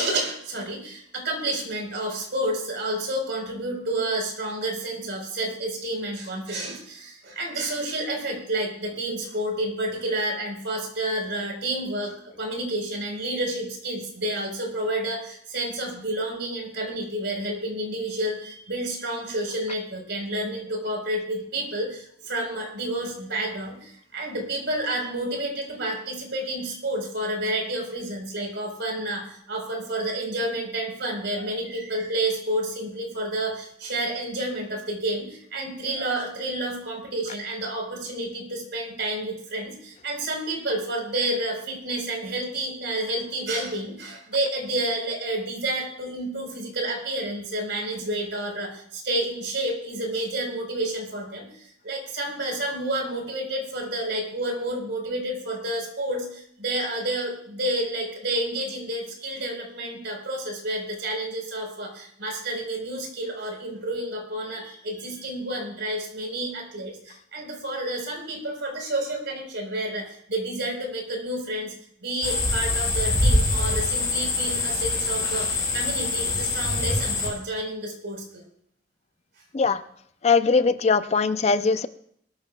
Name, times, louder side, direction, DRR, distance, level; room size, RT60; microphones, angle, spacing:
voice 1, 0.0-71.7 72.0-78.4 79.6-79.7, right 1 dB, 65° right, 1 dB, 4.1 m, -30 dB
Daytime - crickets in the woods, 72.2-77.3, left 2 dB, 20° left, 5.0 m, -24 dB
voice 2, 80.2-81.9, left 4 dB, 35° left, 13 dB, 0.4 m, -20 dB
21.0 x 13.0 x 2.3 m, 0.66 s
head